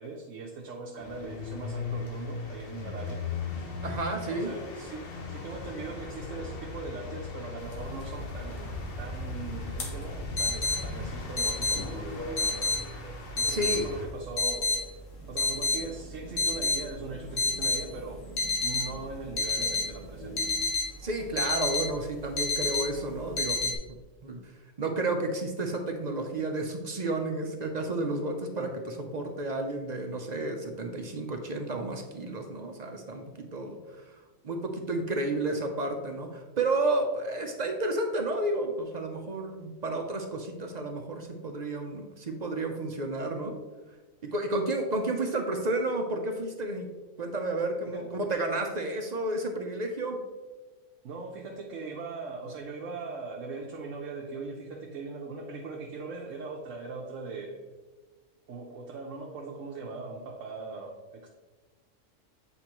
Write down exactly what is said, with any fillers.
¿sabes? Y este chavo escala el edificio más alto del mundo, ahí en Arabia. Ajá, sí. Entonces, sí, sí tengo entendido que existen ese tipo de gadgets, pero a lo mejor no son tan, tan, tan, tan así tecnológicos. Sí. Eso es lo que pasó. O sea, a lo mejor sí, es, sí existe una guía, es un hecho que existe una guía, pero no en el nivel en el que la presenta. Sí, claro, bueno, sí, también creo eso, ¿no? Digo, no creo que exista esa tecnología de succión en este caso de los botes para que te soporte a alguien de, no sé, setenta y cinco, ochenta o más kilos, ¿no? O sea, está un poquito, muy poquito increíble esa parte, ¿no? Pero está interesante, ¿no? Digo, pues a lo mejor para otras cositas a lo mejor sí podrían, sí podrían funcionar, ¿no? ¿Y con, y con quién, con quién fuiste al preestreno? ¿Por qué fuiste? Cuéntame, a ver, ¿cómo, cómo te ganaste eso, ese privilegio? No, fíjate que iba, o sea, yo iba, le había dicho a mi novia de que, oye, fíjate que hay una, una película que quiero ver, era otra, era otra de, otra, no me acuerdo cómo se llamaba, un papá, ex,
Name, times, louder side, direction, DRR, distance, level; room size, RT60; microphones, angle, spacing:
voice 1, 0.0-3.2 4.3-14.8 15.3-18.2 18.6-20.5 51.0-57.7 58.5-61.3, right 3 dB, 70° right, -1 dB, 1.1 m, -40 dB
sound 1, 1.0-14.1, left 4 dB, 50° left, 1.0 m, -38 dB
voice 2, 3.8-4.5 13.5-13.9 21.0-24.0 24.2-24.5 24.8-43.6 44.2-46.9 47.2-50.2, right 2 dB, 50° right, 3 dB, 0.5 m, -31 dB
sound 2, 7.6-23.7, left 3 dB, 70° left, 1.6 m, -32 dB
sound 3, 15.2-20.5, equal, 25° right, 2.1 m, -49 dB
8.2 x 4.3 x 3.0 m, 1.3 s
omnidirectional pair, 1.4 m